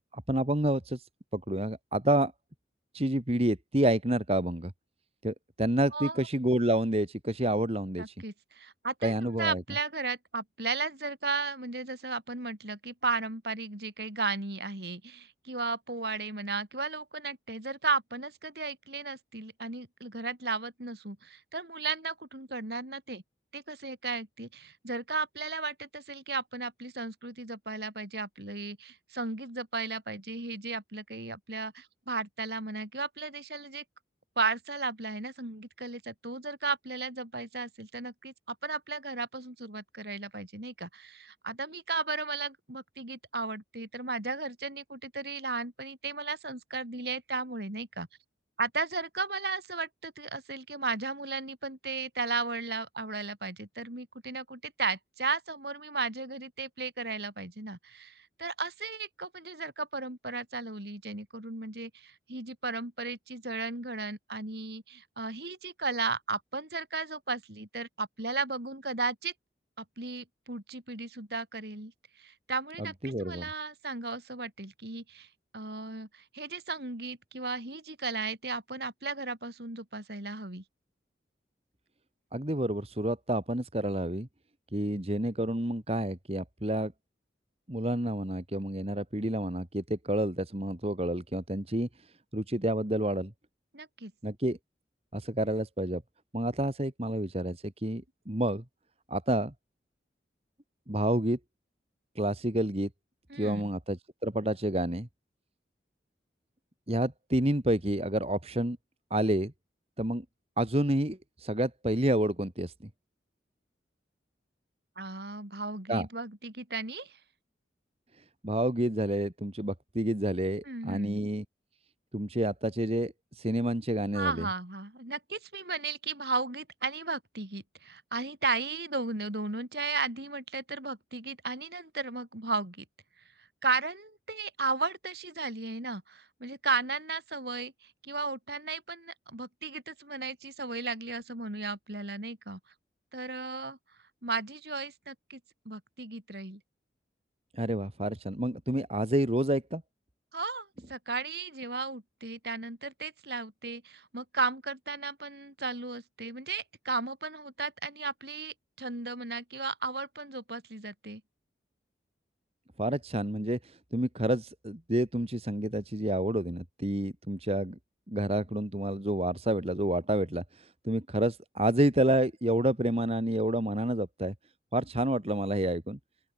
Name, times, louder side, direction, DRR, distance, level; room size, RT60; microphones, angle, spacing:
voice 1, 0.1-1.0 1.3-2.3 2.9-4.7 5.2-8.1 9.0-9.6 72.8-73.5 82.3-84.3 84.7-86.9 87.7-91.9 92.3-93.3 94.2-94.6 95.1-96.0 96.3-98.6 99.1-99.5 100.9-101.4 102.2-102.9 103.4-105.1 106.9-108.8 109.1-109.5 110.0-110.3 110.6-112.9 115.9-116.1 118.4-121.4 122.1-124.5 147.5-149.8 162.8-167.8 168.1-174.3 174.7-176.0, right 1 dB, 35° right, 2.1 m, -29 dB
voice 2, 8.0-23.2 23.5-33.8 34.4-48.1 48.6-69.3 69.8-71.9 72.2-72.9 73.2-75.3 75.5-80.6 93.7-94.1 103.3-103.7 115.0-117.2 120.7-121.2 124.1-132.8 133.6-142.6 143.1-143.8 144.2-145.4 145.7-146.6 150.3-161.2, right 4 dB, 65° right, 3.6 m, -35 dB
open air
head